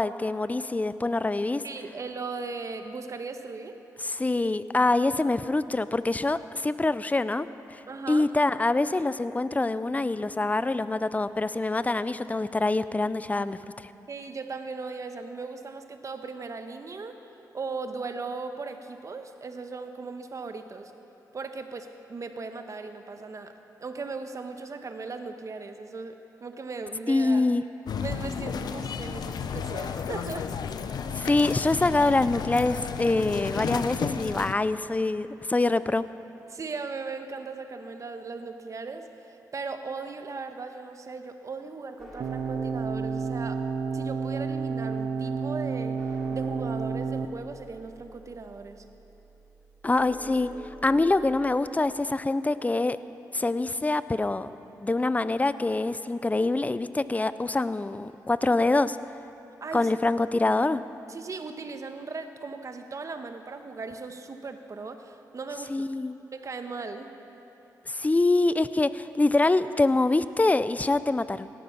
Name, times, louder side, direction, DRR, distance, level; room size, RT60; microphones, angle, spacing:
voice 1, 0.0-1.6 4.0-7.8 8.1-13.6 27.1-27.6 31.1-36.0 49.8-50.5 50.8-53.0 53.3-54.5 54.8-59.0 59.7-60.8 65.7-66.2 67.9-71.5, left 2 dB, 20° left, 14 dB, 0.5 m, -25 dB
voice 2, 1.6-3.8 7.9-8.3 14.1-17.2 17.5-20.9 21.3-23.5 23.8-27.5 28.0-30.5 36.5-43.6 43.9-46.0 46.3-48.8 59.6-59.9 61.1-65.9 66.3-67.1, right 4 dB, 50° right, 7 dB, 1.2 m, -38 dB
sound 1, 27.9-34.5, left 6 dB, 75° left, 0.7 m, -32 dB
sound 2, 42.0-51.5, equal, 5° right, 3.9 m, -47 dB
sound 3, 42.2-47.3, right 5 dB, 75° right, 0.6 m, -30 dB
17.5 x 12.0 x 5.8 m, 3.0 s
cardioid pair, 65°, 7 cm